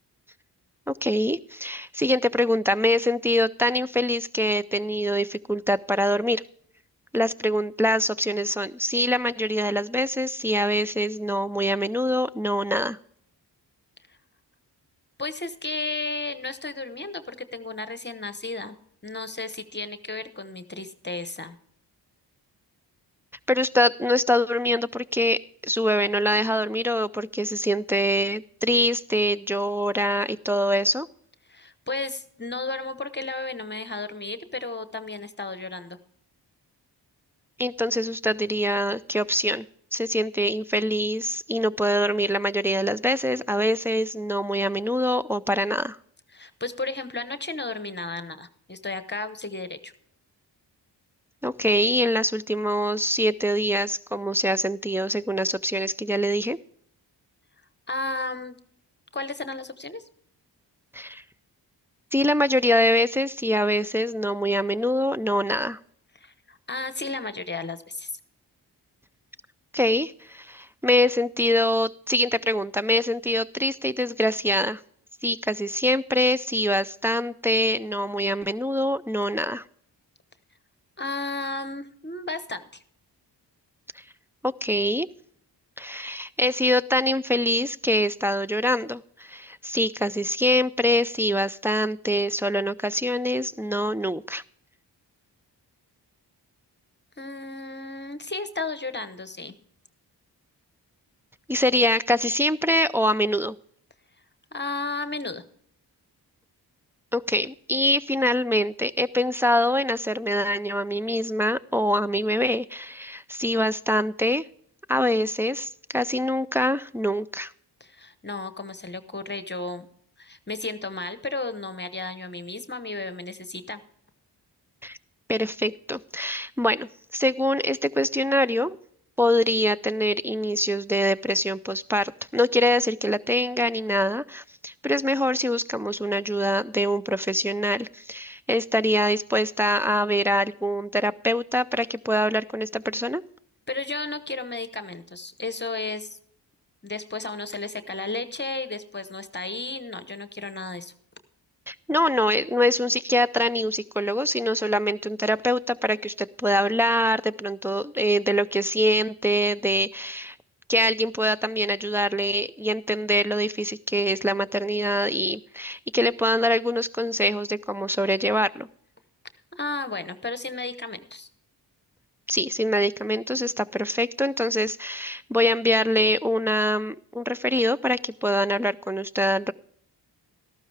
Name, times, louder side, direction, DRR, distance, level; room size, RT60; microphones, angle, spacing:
voice 1, 0.9-6.4 7.1-13.0 23.5-31.1 37.6-39.6 39.9-46.0 51.4-56.6 60.9-61.2 62.1-65.8 69.7-74.8 75.2-79.6 84.4-85.1 85.8-94.4 101.5-103.6 107.1-114.4 114.9-117.5 124.8-125.0 125.3-128.8 129.2-143.2 151.7-160.4 160.7-168.7 172.3-179.5, equal, 5° right, 10 dB, 0.4 m, -24 dB
voice 2, 15.2-18.8 19.0-21.6 31.5-36.0 46.3-49.9 57.9-58.6 59.1-60.0 66.2-68.1 81.0-82.8 97.2-99.5 104.5-105.4 117.8-119.9 120.2-123.8 143.7-146.2 146.8-150.9 169.5-171.3, left 3 dB, 25° left, 11 dB, 1.0 m, -33 dB
13.5 x 12.0 x 3.4 m, 0.65 s
cardioid pair, 55°, 43 cm